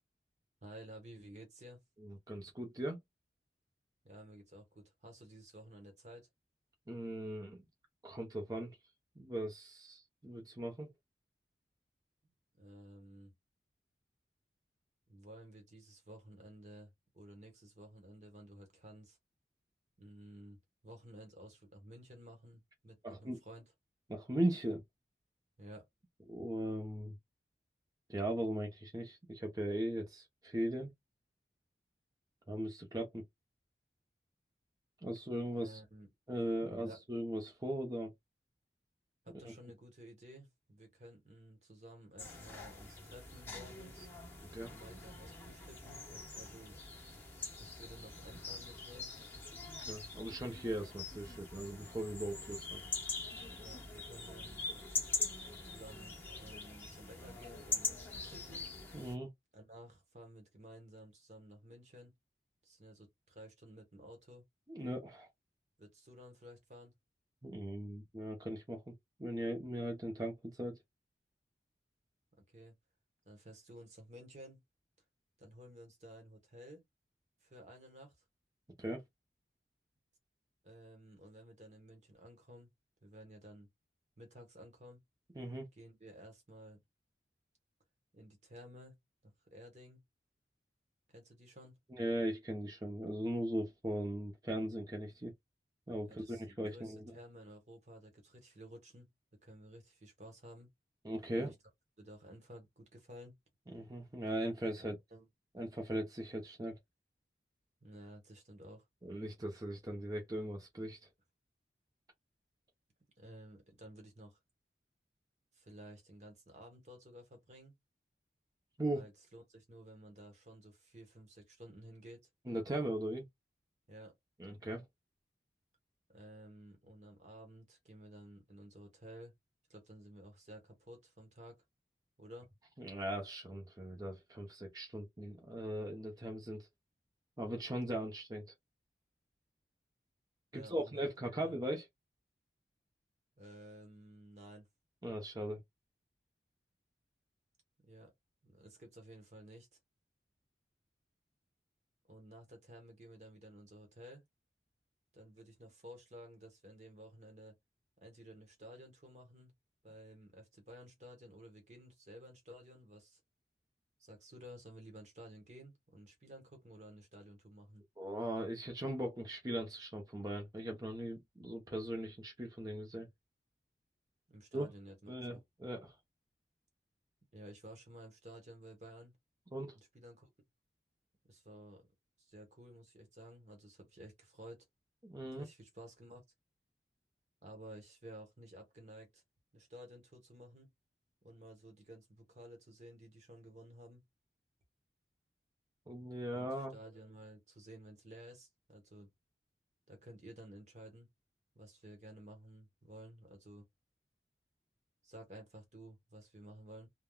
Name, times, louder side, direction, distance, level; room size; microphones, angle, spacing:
voice 1, 0.6-1.8 4.0-6.3 12.2-13.3 15.1-19.2 20.0-23.6 25.6-25.9 35.6-36.1 36.7-37.0 39.2-44.1 44.7-46.0 46.3-46.8 47.6-49.1 53.4-54.7 55.6-58.7 59.5-62.1 62.6-64.4 65.8-66.9 72.5-72.7 73.2-74.6 75.4-76.8 77.4-78.1 80.6-82.7 83.0-83.7 84.2-85.0 85.7-86.8 88.1-89.0 89.2-90.0 91.1-91.8 96.1-99.1 99.4-100.7 101.3-101.5 102.0-103.4 104.8-105.3 107.8-108.9 113.2-114.4 115.5-117.7 118.9-122.3 123.9-124.1 126.1-129.3 129.7-131.6 132.2-132.5 140.5-141.6 143.4-144.7 147.8-148.1 148.4-149.7 152.1-154.2 155.1-157.5 158.0-159.5 159.8-163.2 164.0-167.8 174.3-175.4 177.3-179.2 179.7-180.3 181.2-181.9 182.2-184.6 185.3-186.2 187.4-189.2 189.5-190.7 191.2-194.0 196.3-199.1 199.9-201.1 201.5-203.7 205.0-206.9, right 1 dB, 40° right, 1.1 m, -54 dB
voice 2, 2.0-3.0 6.9-7.6 8.0-8.7 9.2-10.9 23.0-23.4 24.1-24.8 26.3-27.2 28.1-30.9 32.5-33.2 35.0-35.8 36.3-38.1 44.5-44.7 49.8-52.8 58.9-59.3 64.7-65.3 67.4-68.9 69.2-70.8 78.8-79.0 85.3-85.7 91.9-95.3 95.9-97.1 101.0-101.5 103.7-105.0 105.5-106.7 109.0-111.1 118.8-119.1 122.5-123.2 124.4-124.8 132.8-136.7 137.4-138.4 140.5-141.8 145.0-145.6 168.0-173.1 174.5-174.7 175.1-175.9 179.5-179.7 185.0-185.5 195.9-196.8, right 1 dB, 20° right, 0.7 m, -39 dB
sound 1, 42.2-59.1, left 3 dB, 10° left, 1.2 m, -43 dB
3.4 x 2.2 x 2.3 m
head